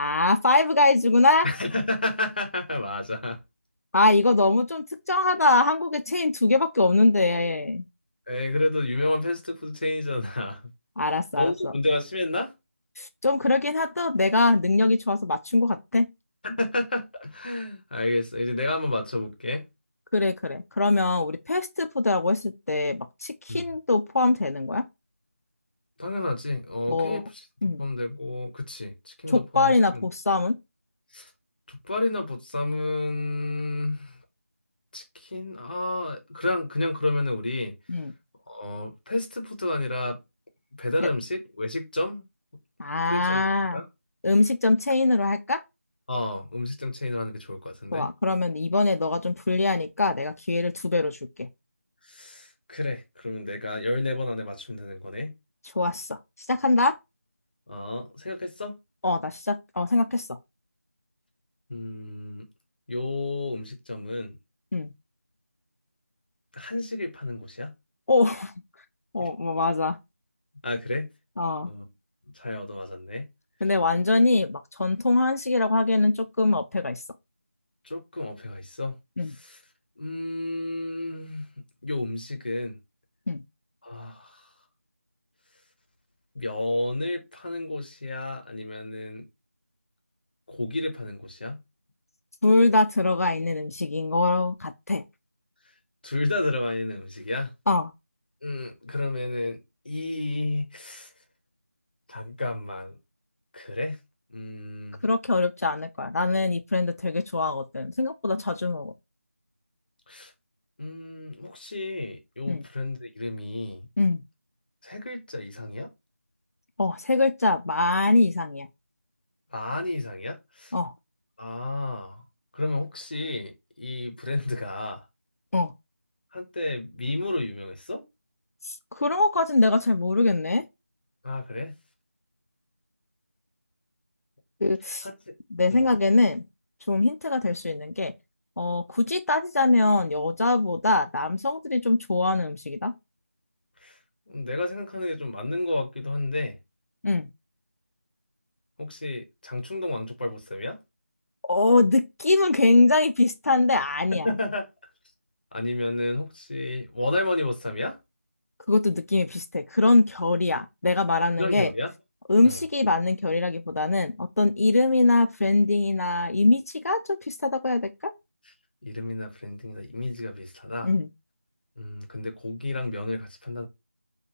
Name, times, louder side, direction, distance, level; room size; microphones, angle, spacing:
voice 1, 0.0-1.5 3.9-7.8 11.0-11.7 13.0-16.1 20.1-24.8 26.9-27.2 27.6-27.8 29.3-30.6 37.9-38.1 41.0-41.1 42.8-43.8 44.2-45.6 47.9-51.5 55.8-56.2 56.5-57.0 59.0-60.2 64.7-64.9 68.1-68.5 69.1-70.0 71.4-71.7 73.6-77.0 79.2-79.3 83.3-83.4 92.4-95.0 97.7-97.9 105.0-108.9 112.5-112.6 114.0-114.2 116.8-118.7 120.7-120.9 125.5-125.7 128.7-130.6 134.6-135.1 135.5-136.4 136.9-138.1 138.6-142.9 147.0-147.3 151.5-154.3 158.7-161.7 162.3-168.1 170.8-171.1, left 2 dB, 80° left, 0.4 m, -23 dB
voice 2, 1.4-3.4 8.3-10.6 11.4-12.5 16.4-19.6 23.5-23.6 26.0-27.4 27.8-30.0 31.1-31.3 31.7-34.2 34.9-37.7 38.5-40.2 40.8-42.2 43.1-43.8 46.1-48.1 52.1-55.3 57.7-58.7 61.7-62.5 62.9-64.4 66.6-67.7 70.6-71.1 71.6-71.9 72.4-73.3 77.8-78.9 79.3-79.6 80.0-81.5 81.8-82.8 83.8-84.4 86.3-89.2 90.5-91.6 96.0-97.5 98.4-99.6 99.8-101.1 102.1-103.0 103.5-104.0 104.3-105.0 110.1-110.3 110.8-113.9 114.8-115.9 119.5-120.7 121.4-122.2 122.5-125.0 126.3-128.0 131.2-131.7 135.7-135.9 143.8-143.9 144.3-146.6 148.8-150.8 154.2-154.6 155.5-158.0 161.4-161.9 162.4-162.6 168.8-170.9 171.8-173.7, left 2 dB, 40° left, 0.6 m, -30 dB
2.8 x 2.3 x 2.8 m
figure-of-eight pair, 170°, 8 cm